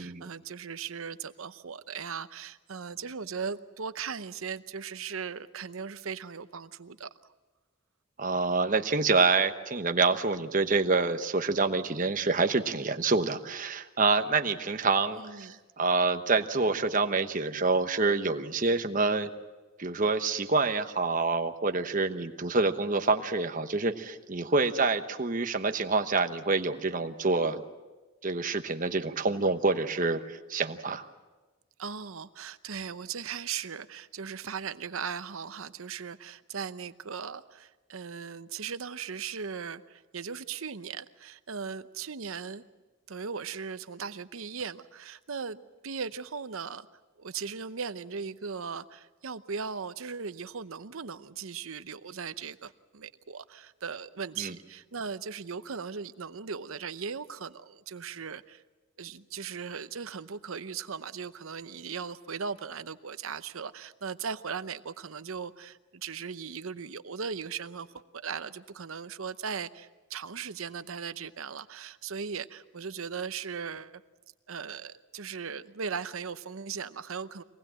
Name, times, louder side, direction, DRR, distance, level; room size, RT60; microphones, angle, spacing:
voice 1, 0.0-7.3 15.1-15.6 31.8-42.6 43.1-46.9 47.2-58.6 59.0-74.0 74.5-77.4, right 6 dB, 80° right, 13 dB, 0.8 m, -38 dB
voice 2, 8.2-19.3 19.8-27.6 28.2-31.1 54.4-54.5, right 3 dB, 40° right, 7 dB, 1.0 m, -27 dB
24.0 x 19.0 x 7.7 m, 1.2 s
head